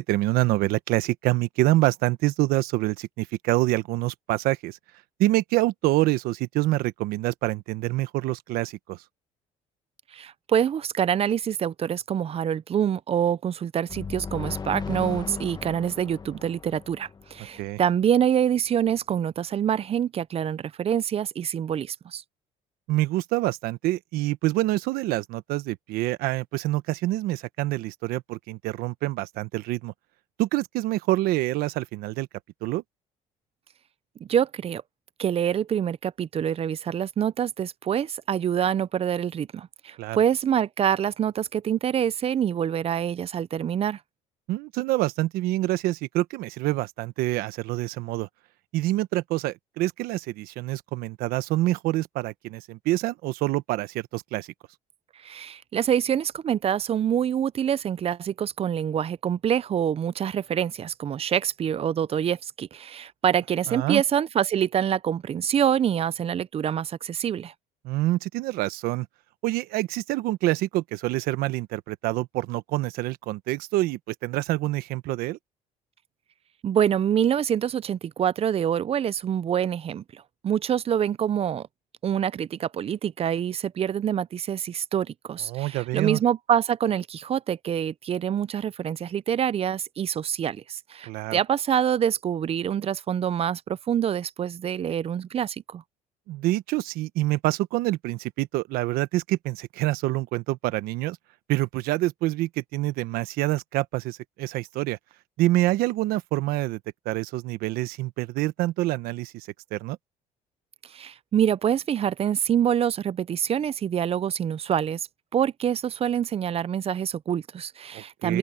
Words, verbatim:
termino una novela clásica, me quedan bastantes dudas sobre el significado de algunos pasajes. Dime qué autores o sitios me recomiendas para entender mejor los clásicos. Puedes buscar análisis de autores como Harold Bloom o consultar sitios como SparkNotes y canales de YouTube de literatura. Ok. También hay ediciones con notas al margen que aclaran referencias y simbolismos. Me gusta bastante y pues bueno, eso de las notas de pie, ah, pues en ocasiones me sacan de la historia porque interrumpen bastante el ritmo. ¿Tú crees que es mejor leerlas al final del capítulo? Yo creo que leer el primer capítulo y revisar las notas después ayuda a no perder el ritmo. Claro. Puedes marcar las notas que te interesen y volver a ellas al terminar. Mm, suena bastante bien, gracias, y creo que me sirve bastante hacerlo de ese modo. Y dime otra cosa, ¿crees que las ediciones comentadas son mejores para quienes empiezan o solo para ciertos clásicos? Las ediciones comentadas son muy útiles en clásicos con lenguaje complejo o muchas referencias, como Shakespeare o Dostoyevsky. Para quienes Ah, empiezan, facilitan la comprensión y hacen la lectura más accesible. mm, sí tienes razón. Oye, ¿existe algún clásico que suele ser malinterpretado por no conocer el contexto y pues tendrás algún ejemplo de él? Bueno, mil novecientos ochenta y cuatro de Orwell es un buen ejemplo. Muchos lo ven como una crítica política y se pierden de matices históricos. Oh, ya Lo veo, mismo pasa con El Quijote, que tiene muchas referencias literarias y sociales. ¿Te claro. ha pasado descubrir un trasfondo más profundo después de leer un clásico? De hecho, sí, y me pasó con El Principito. La verdad es que pensé que era solo un cuento para niños, pero pues ya después vi que tiene demasiadas capas ese esa historia. Dime, ¿hay alguna forma de detectar esos niveles sin perder tanto el análisis externo? Mira, puedes fijarte en símbolos, repeticiones y diálogos inusuales, porque estos suelen señalar mensajes ocultos. También Ok.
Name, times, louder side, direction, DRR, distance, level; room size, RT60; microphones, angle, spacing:
voice 1, 0.0-4.8 5.2-9.0 17.6-17.8 22.9-29.9 30.4-32.3 32.6-32.8 40.0-40.2 44.5-48.3 48.7-54.5 63.7-64.0 67.8-69.1 69.4-75.4 85.5-86.2 91.0-91.4 96.3-101.2 101.5-105.0 105.4-106.8 107.0-110.0 117.9-118.4, right 17 dB, 80° right, 1.1 m, -26 dB
voice 2, 10.1-22.2 34.3-34.8 35.2-44.0 55.2-67.5 76.6-80.0 80.4-81.7 82.0-95.8 110.9-115.0 115.3-118.4, right 9 dB, 40° right, 0.6 m, -26 dB
sound 1, 13.9-17.6, left 5 dB, 25° left, 1.5 m, -36 dB
open air
cardioid pair, 95°, 15 cm